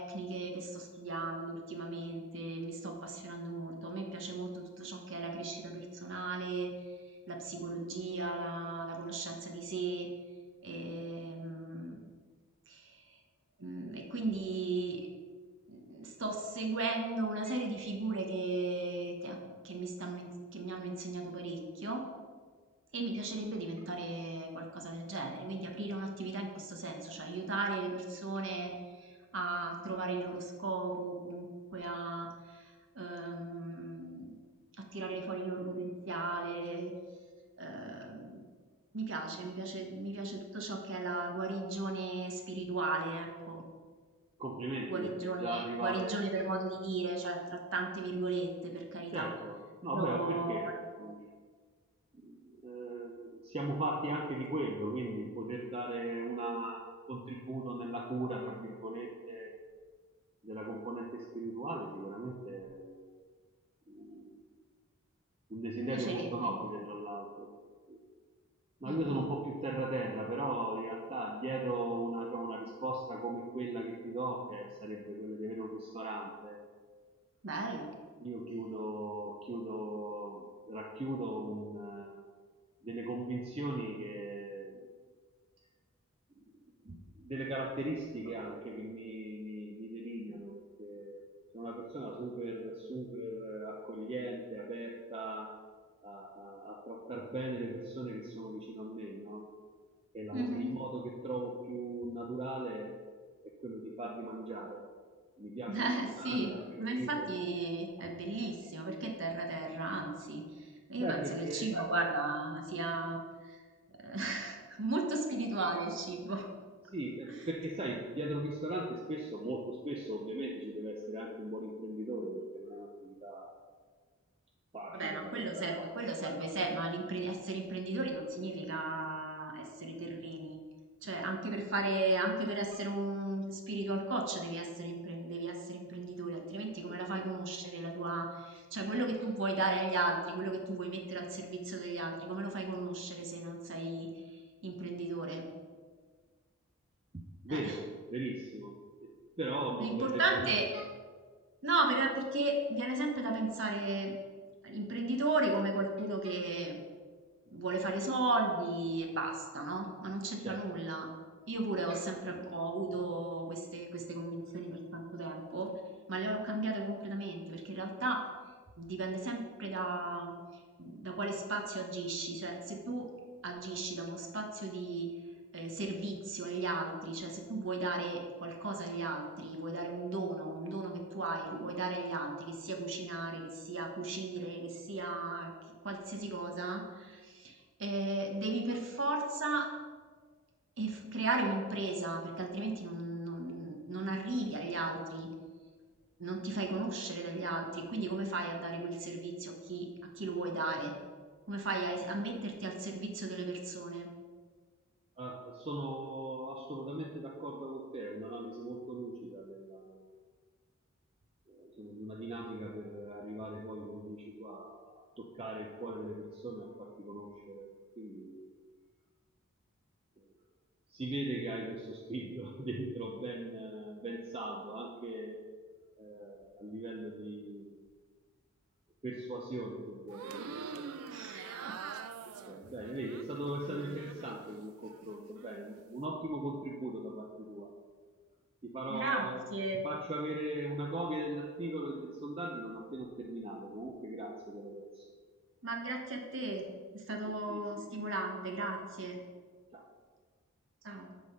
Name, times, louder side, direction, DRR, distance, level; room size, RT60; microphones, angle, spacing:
voice 1, 0.0-6.7 7.3-10.1 10.6-12.1 12.7-13.0 13.6-15.0 15.7-22.0 22.9-28.7 29.0-31.5 31.7-32.6 32.9-34.4 34.8-36.9 37.6-38.4 38.9-43.6 44.9-49.3 49.9-50.7 51.0-51.1 65.8-66.5 68.8-69.2 77.4-77.9 100.3-100.7 105.7-106.5 106.8-113.2 113.5-113.6 114.0-116.5 124.9-130.6 131.0-144.1 144.6-145.4 147.5-147.8 149.8-150.6 151.6-154.1 154.6-156.8 157.5-161.1 161.5-165.8 166.1-168.2 168.8-170.3 170.8-173.1 173.4-175.1 175.5-185.5 185.8-189.7 190.8-195.3 196.2-199.9 200.2-200.9 201.5-204.1 231.1-231.8 233.7-233.9 238.9-239.3 239.5-239.8 245.6-246.6 246.9-249.2 250.8-251.1, right 2 dB, 60° right, 2 dB, 1.2 m, -36 dB
voice 2, 44.4-46.3 49.1-51.3 52.1-59.6 60.4-63.1 63.9-64.3 65.5-67.5 67.9-68.0 68.8-76.6 77.5-77.7 78.2-82.2 82.8-84.8 86.8-91.2 91.5-95.5 96.0-99.5 100.1-102.9 103.6-104.8 105.4-107.3 108.0-108.1 111.0-111.8 116.9-123.5 124.7-125.9 136.9-137.3 147.1-147.8 148.1-149.1 149.4-150.8 160.4-160.6 205.2-210.1 211.5-214.9 215.2-217.7 218.0-218.5 220.2-220.3 220.9-225.4 226.0-227.8 229.0-230.5 232.5-237.7 238.6-239.5 239.8-245.0 247.2-247.9 249.7-249.8, right 1 dB, 25° right, 0 dB, 0.6 m, -39 dB
sound 1, 230.1-234.5 234.8-235.6, right 6 dB, 90° right, 0.4 m, -45 dB
8.1 x 4.0 x 6.7 m, 1.5 s
head